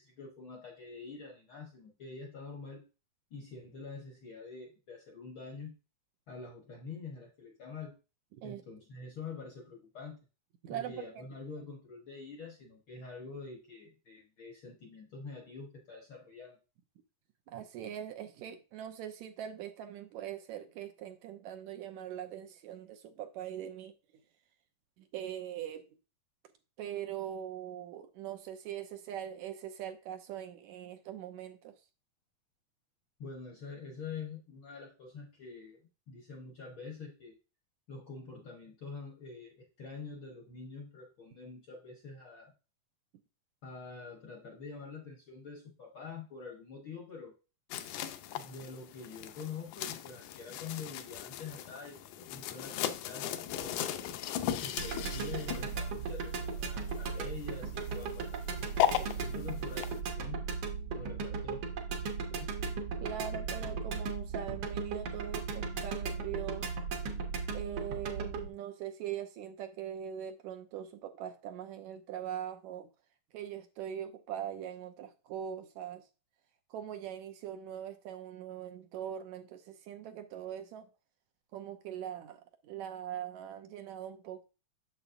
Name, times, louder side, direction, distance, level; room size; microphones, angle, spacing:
voice 1, 0.0-2.9 3.3-5.7 6.3-8.0 8.4-10.2 10.7-16.6 33.2-35.8 36.1-37.4 37.9-42.5 43.6-47.3 48.3-54.0 54.6-60.4 60.9-61.7 62.4-62.5, left 4 dB, 65° left, 1.3 m, -46 dB
voice 2, 10.6-11.3 17.5-23.9 25.0-25.9 26.8-31.7 63.0-66.7 67.5-72.9 73.3-76.0 76.7-80.9 81.5-84.4, right 10 dB, 80° right, 1.9 m, -42 dB
sound 1, 47.7-60.0, left 11 dB, 80° left, 1.9 m, -38 dB
sound 2, 54.8-68.5, right 5 dB, 60° right, 1.9 m, -37 dB
6.9 x 6.9 x 2.5 m
omnidirectional pair, 3.5 m